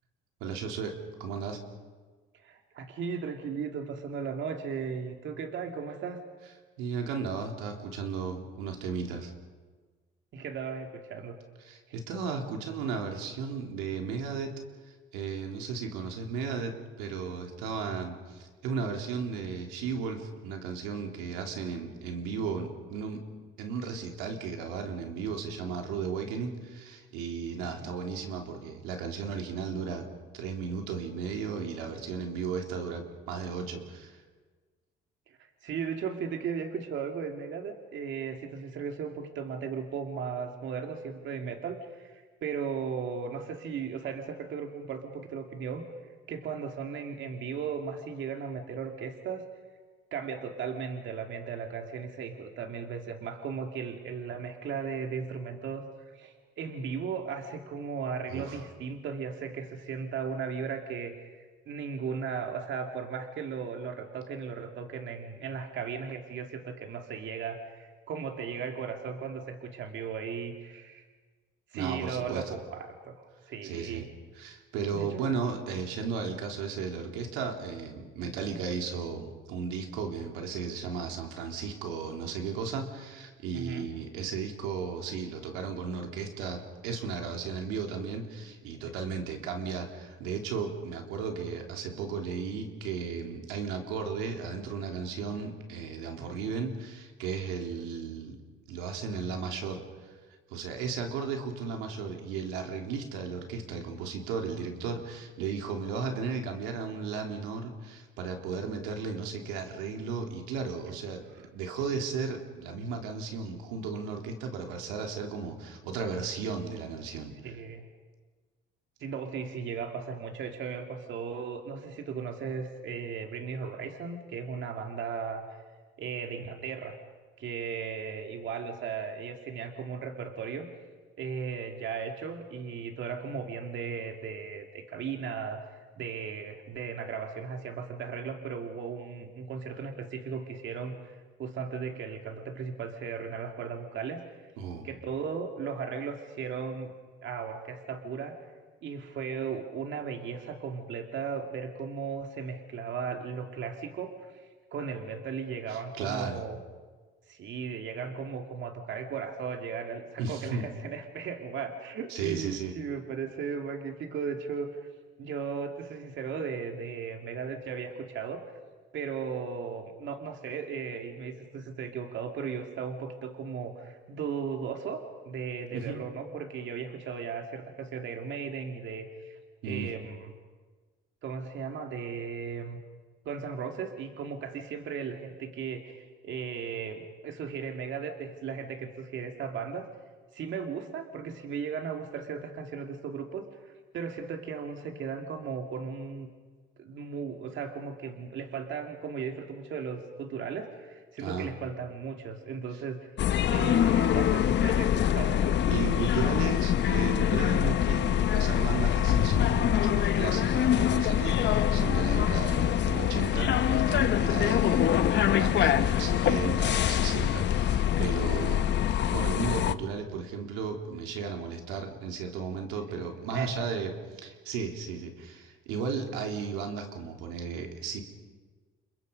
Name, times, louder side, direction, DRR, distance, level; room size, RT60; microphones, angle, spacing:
voice 1, 0.4-1.6 6.8-9.3 11.6-14.5 15.1-23.2 23.6-30.1 30.3-34.2 58.3-58.6 71.7-72.5 73.6-74.0 74.3-98.4 98.7-100.2 100.5-111.2 111.5-117.5 144.6-144.9 155.9-156.4 160.2-160.6 162.1-162.7 175.7-176.0 179.6-179.9 201.2-201.5 205.7-228.0, right 5 dB, 90° right, 3 dB, 3.5 m, -35 dB
voice 2, 2.3-6.2 10.3-11.4 11.9-12.0 27.7-27.9 35.3-49.4 50.1-55.8 56.1-71.0 71.7-73.1 73.5-74.1 74.9-75.3 78.2-78.6 83.5-83.8 88.8-88.9 96.2-96.5 111.3-111.4 117.4-117.8 119.0-125.6 126.0-127.0 127.4-130.7 131.2-144.2 144.8-146.9 147.2-148.5 148.8-156.6 157.3-164.9 165.2-168.4 168.9-179.4 179.6-180.3 181.2-182.8 183.2-189.9 190.3-196.3 196.8-203.1 203.5-205.8 223.3-223.7 225.9-226.2, right 6 dB, 65° right, 4 dB, 2.7 m, -36 dB
sound 1, 203.2-219.7, left 10 dB, 55° left, 1.0 m, -25 dB
29.5 x 28.0 x 5.4 m, 1.4 s
supercardioid pair, 75°, 21 cm